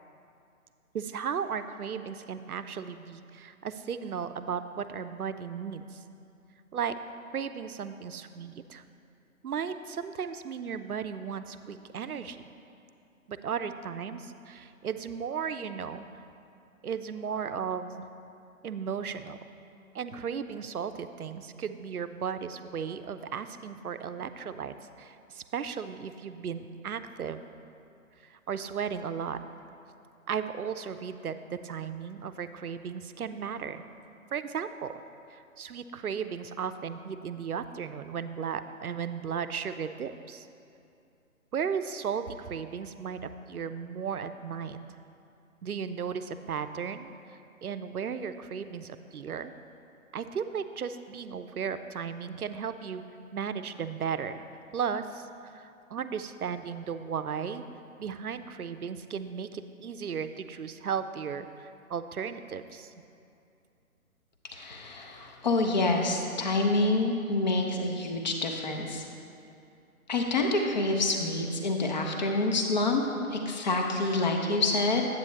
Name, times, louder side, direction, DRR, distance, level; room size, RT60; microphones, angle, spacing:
voice 1, 0.9-6.0 6.7-7.0 7.3-8.8 9.4-12.4 13.3-16.1 16.8-18.1 18.6-19.4 19.9-27.4 28.2-29.4 30.3-33.8 34.3-34.9 35.3-40.5 41.5-44.8 45.6-47.1 47.6-49.5 50.1-53.0 53.3-54.5 54.7-57.7 58.0-62.9, right 7 dB, 85° right, 10 dB, 0.5 m, -35 dB
voice 2, 64.5-69.0 70.1-73.0 73.3-75.0, left 2 dB, 30° left, 2 dB, 0.6 m, -27 dB
8.3 x 8.0 x 3.2 m, 2.6 s
figure-of-eight pair, 135°, 43 cm